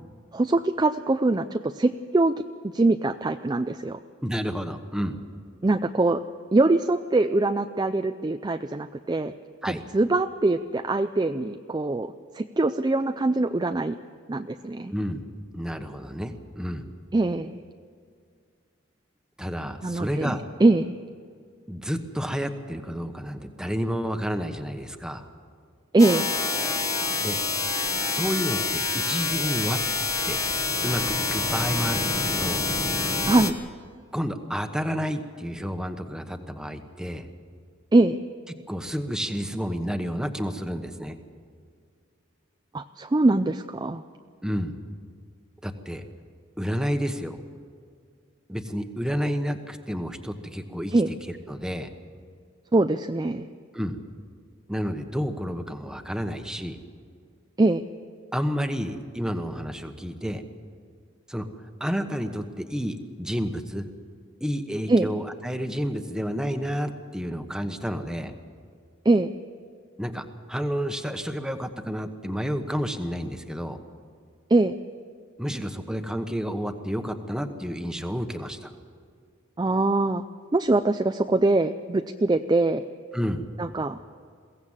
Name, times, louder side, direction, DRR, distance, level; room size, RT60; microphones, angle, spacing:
voice 1, 0.3-4.0 5.6-6.2 6.5-9.3 9.9-13.9 14.3-14.9 17.1-17.6 19.8-20.9 25.9-26.3 33.3-33.5 37.9-38.2 42.7-44.0 50.9-51.1 52.7-53.5 57.6-57.8 64.9-65.1 69.0-69.3 74.5-74.8 79.6-80.2 80.5-82.8 83.6-84.0, right 2 dB, 20° right, 8 dB, 0.4 m, -23 dB
voice 2, 4.2-5.2 9.6-9.8 14.9-15.2 15.5-16.9 19.4-20.4 21.7-25.3 27.2-27.4 28.1-29.8 30.2-30.4 30.8-32.6 34.1-37.3 38.7-41.2 44.4-44.8 45.6-46.0 46.6-47.4 48.5-51.9 53.7-54.0 54.7-56.8 58.3-60.4 61.3-61.5 61.8-63.9 64.4-68.3 70.0-73.8 75.4-78.7 83.1-83.4, equal, 5° right, 7 dB, 1.1 m, -30 dB
sound 1, 26.0-33.5, left 4 dB, 15° left, 1.1 m, -27 dB
22.5 x 16.5 x 7.4 m, 2.2 s
head